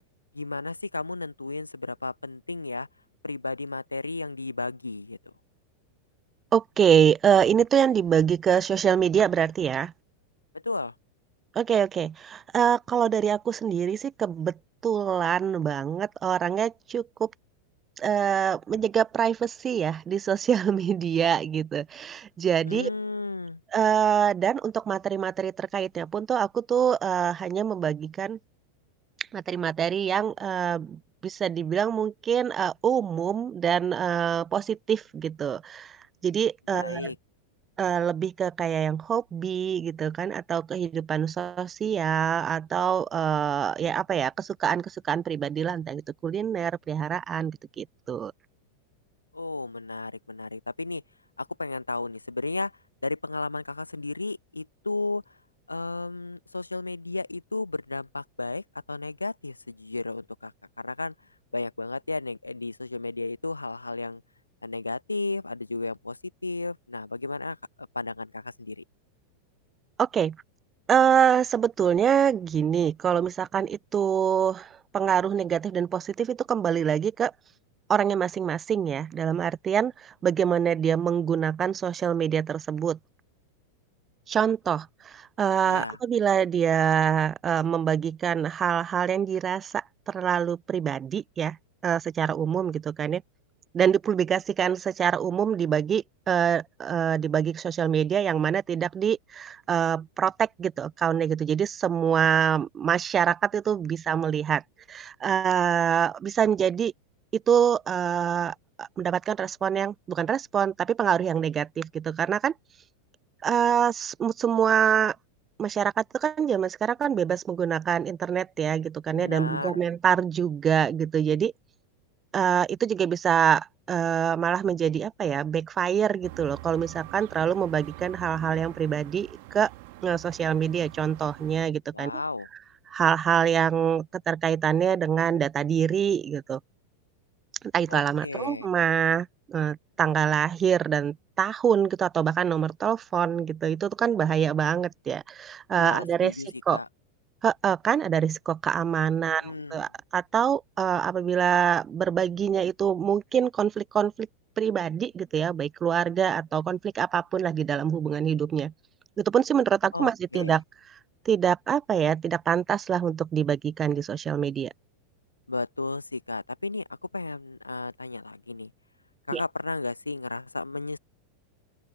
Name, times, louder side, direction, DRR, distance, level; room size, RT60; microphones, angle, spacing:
voice 1, 0.3-2.9 3.2-5.2 10.5-10.9 22.6-23.6 36.7-37.2 49.3-51.0 51.4-52.7 53.0-55.2 55.7-60.5 60.8-61.1 61.5-64.2 64.6-66.2 66.4-68.8 85.6-86.0 119.1-119.8 131.9-132.5 137.9-138.7 145.8-146.9 149.3-149.8 159.9-160.6 165.5-166.9 167.1-168.7 169.3-171.0, left 3 dB, 80° left, 1.0 m, -33 dB
voice 2, 6.5-9.9 11.6-14.5 14.8-17.3 18.0-22.9 23.7-28.4 29.3-36.0 36.2-37.1 37.8-48.3 70.0-70.4 70.9-77.3 77.9-83.0 84.3-91.6 91.8-93.2 93.7-104.6 104.9-106.9 107.3-112.5 113.4-115.2 115.6-121.5 122.3-129.7 130.0-132.1 132.9-136.6 137.7-146.3 146.7-146.8 147.4-154.3 154.6-158.7 159.2-160.6 161.3-164.7 169.3-169.4, right 8 dB, 25° right, 0.4 m, -25 dB
sound 1, 126.2-131.7, right 25 dB, 50° right, 1.5 m, -44 dB
open air
figure-of-eight pair, 90°, 0 cm